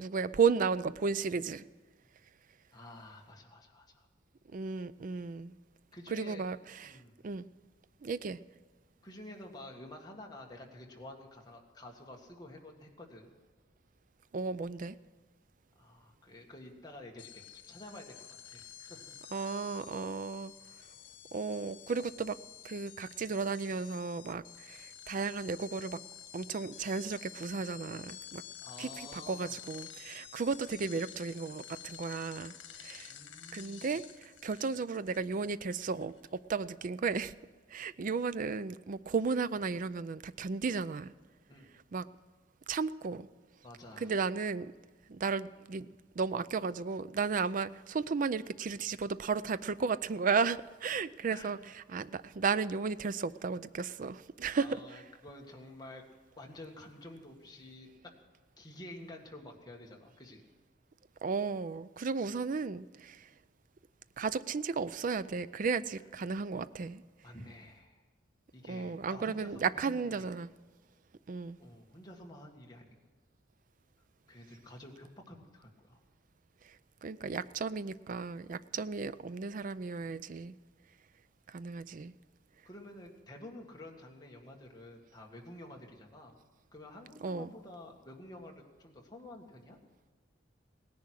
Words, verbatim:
누구야? 본 나오는 거, 본 시리즈. 아 맞아 맞아 맞아. 음, 음. 그 그리고 중에 막, 음, 얘기해. 그 중에도 막 음악 하나가 내가 되게 좋아하는 가사 가수가 쓰고 해건 했거든. 어, 뭔데? 아, 그, 그 이따가 얘기해줄게. 좀 찾아봐야 될 것 같아. 어, 어, 어, 그리고 또 막 그 각지 돌아다니면서 막 다양한 외국어를 막 엄청 자연스럽게 구사하잖아. 막 휙휙 아, 바꿔가지고. 그것도 되게 매력적인 것 같은 거야. 근데 결정적으로 내가 요원이 될 수 없다고 느낀 거에 요원은 뭐 고문하거나 이러면은 다 견디잖아. 막 참고. 맞아. 근데 나는 나를 이- 너무 아껴가지고 나는 아마 손톱만 이렇게 뒤로 뒤집어도 바로 다 불 것 같은 거야. 그래서 아, 나, 나는 요원이 될 수 없다고 느꼈어. 아, 그건 정말 완전 감정도 없이 딱 기계 인간처럼 막 돼야 되잖아. 그지? 어, 그리고 우선은 가족 친지가 없어야 돼. 그래야지 가능한 것 같아. 맞네. 어, 이게 나 안 그러면 혼자서만 하는 약한 일이 자잖아. 음. 어, 혼자서만 하는 일이 아니야. 걔네들 가족 협박하면 어떡할 거야? 그러니까 약점이니까 약점이 없는 사람이어야지 가능하지. 그러면은 대부분 그런 장르의 영화들은 다 외국 영화들이잖아. 그러면 한국 어, 영화보다 외국 영화를 좀 더 선호하는 편이야?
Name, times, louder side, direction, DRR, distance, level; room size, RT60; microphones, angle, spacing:
voice 1, 0.0-1.6 4.5-5.5 6.1-7.0 7.2-7.5 8.0-8.4 14.3-15.0 19.3-20.5 21.3-22.4 22.6-26.0 26.3-28.4 28.8-32.5 32.8-33.1 33.5-34.0 34.4-37.3 37.7-41.1 41.9-42.1 42.7-43.3 44.0-44.7 45.1-45.9 46.2-51.6 51.9-55.0 61.2-63.3 64.2-67.0 68.7-70.5 71.3-71.6 77.0-80.5 81.5-82.1 87.2-87.5, right 5 dB, 45° right, 16 dB, 0.4 m, -34 dB
voice 2, 2.7-4.1 5.9-6.6 6.8-7.2 9.0-13.3 15.8-19.6 28.6-29.6 33.1-34.0 41.5-41.8 43.6-44.1 51.3-51.5 53.9-54.1 54.6-56.0 56.4-57.9 58.6-60.4 67.2-68.0 68.5-70.3 71.6-72.9 74.3-76.0 82.7-86.4 86.7-89.8, left 1 dB, 20° left, 0 dB, 1.8 m, -50 dB
sound 1, 17.2-36.3, left 10 dB, 85° left, 1.3 m, -50 dB
18.0 x 10.5 x 6.4 m, 1.4 s
head